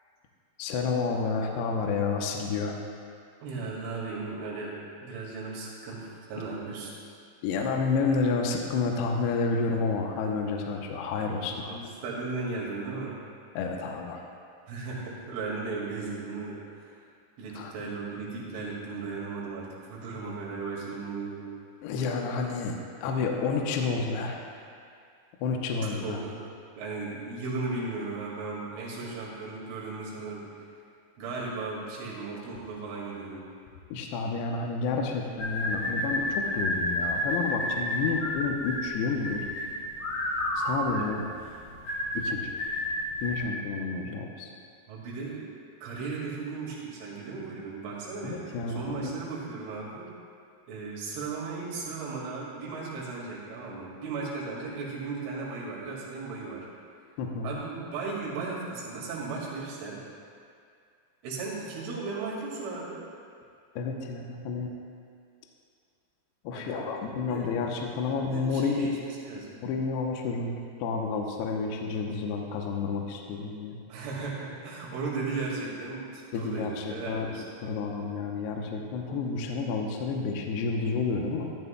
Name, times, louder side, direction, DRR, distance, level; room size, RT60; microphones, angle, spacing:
voice 1, 0.6-2.8 7.4-11.8 13.6-14.2 17.6-17.7 21.8-24.5 25.4-26.2 33.9-39.4 40.6-41.2 42.1-42.5 43.2-44.5 48.2-49.1 57.2-57.5 63.8-64.7 66.4-68.8 69.6-70.5 70.8-73.8 76.3-77.3 77.6-81.5, left 4 dB, 85° left, 1 dB, 2.3 m, -30 dB
voice 2, 3.4-4.7 5.0-6.9 11.4-13.2 14.7-17.1 17.4-21.6 26.0-26.4 26.8-30.5 31.2-33.5 44.9-45.5 45.8-50.1 50.7-56.7 57.4-60.0 61.2-63.0 66.5-67.5 67.8-69.6 73.9-77.4, right 4 dB, 75° right, -5 dB, 4.3 m, -36 dB
sound 1, 35.4-43.4, left 1 dB, 60° left, 4.6 m, -30 dB
14.0 x 12.0 x 2.3 m, 2.3 s
omnidirectional pair, 5.8 m